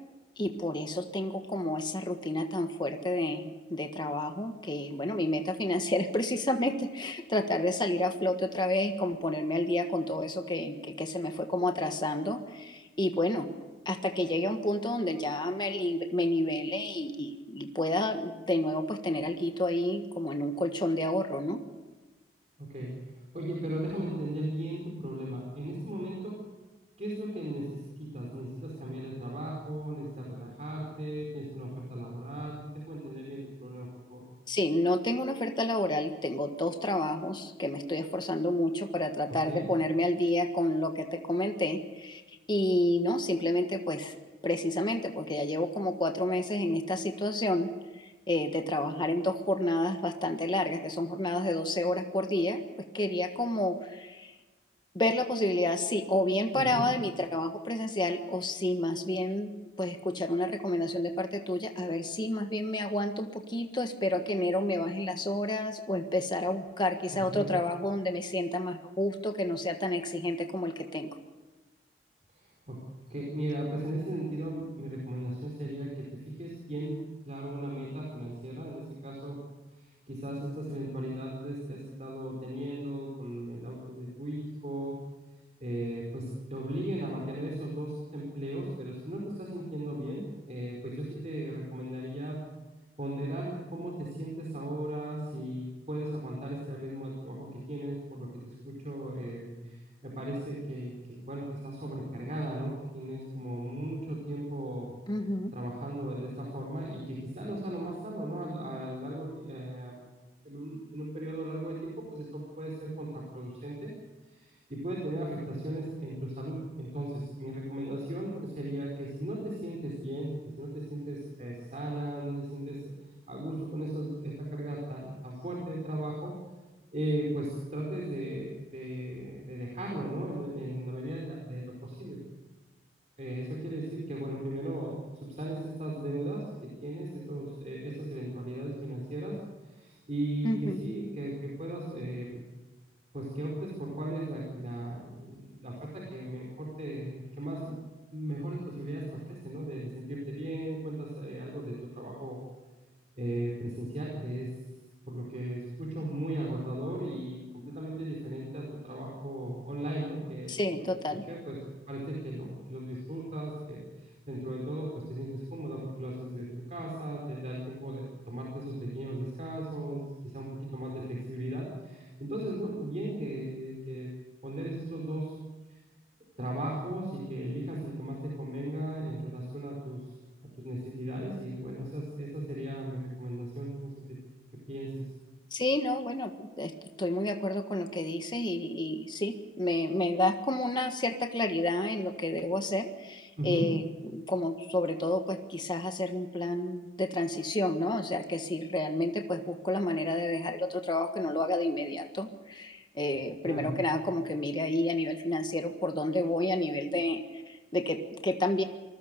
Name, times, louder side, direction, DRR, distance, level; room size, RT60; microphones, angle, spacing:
voice 1, 0.4-13.5 13.8-21.6 34.5-42.2 42.5-44.1 44.4-47.7 47.9-54.3 54.9-59.5 59.8-71.1 105.1-105.5 140.4-140.8 160.5-161.2 185.5-186.7 187.0-208.6, left 1 dB, 25° left, 6 dB, 1.5 m, -30 dB
voice 2, 22.6-26.4 27.0-34.2 39.3-39.6 56.5-56.8 67.1-67.5 72.4-77.0 77.2-79.4 79.7-84.9 85.6-92.4 93.0-104.9 105.5-110.0 110.4-113.9 114.2-122.9 123.3-126.3 126.9-132.2 133.2-142.4 143.1-147.8 148.1-152.4 153.2-154.5 155.1-160.9 161.3-161.6 161.9-174.1 174.4-175.3 176.4-180.1 180.6-183.9 184.7-185.1 193.4-193.7 203.4-203.7, right 1 dB, 40° right, 0 dB, 5.0 m, -37 dB
26.5 x 20.5 x 6.8 m, 1.2 s
head